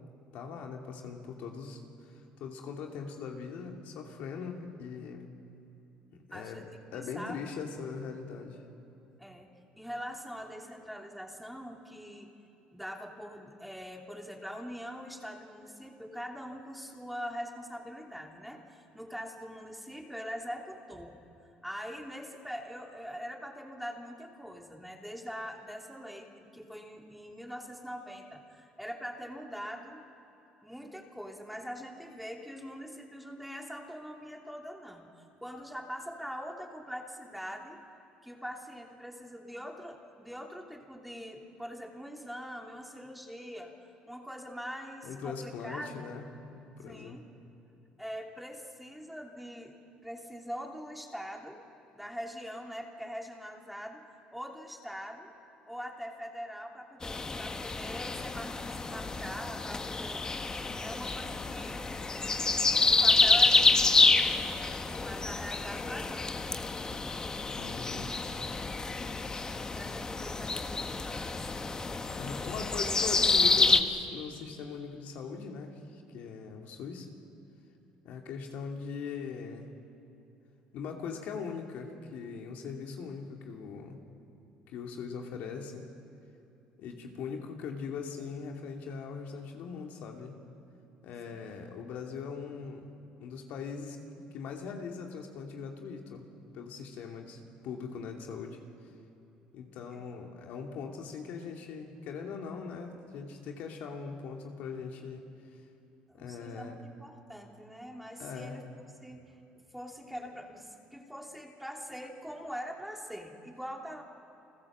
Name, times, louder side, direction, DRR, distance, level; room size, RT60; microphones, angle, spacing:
voice 1, 0.3-2.1 2.4-5.2 6.3-8.6 45.0-47.2 67.5-68.1 72.1-77.1 78.0-79.7 80.7-84.0 84.7-85.9 86.8-90.4 91.0-92.9 93.2-94.0 94.3-96.2 96.5-98.6 99.5-105.2 106.1-106.7 108.2-108.6, left 5 dB, 70° left, 2 dB, 2.7 m, -40 dB
voice 2, 6.3-7.5 9.2-9.5 9.8-12.3 12.7-21.2 21.6-30.1 30.6-37.8 38.2-46.1 46.8-47.3 48.0-49.8 50.0-51.6 51.9-54.0 54.3-55.3 55.7-60.2 60.8-61.9 62.9-64.0 65.0-66.3 69.7-71.7 72.3-72.6 91.3-91.5 99.9-100.2 106.1-108.6 109.0-114.0, equal, ahead, 1 dB, 2.9 m, -43 dB
sound 1, 57.0-73.8, left 3 dB, 25° left, 1.5 m, -28 dB
29.5 x 16.0 x 7.5 m, 3.0 s
supercardioid pair, 85°, 3 cm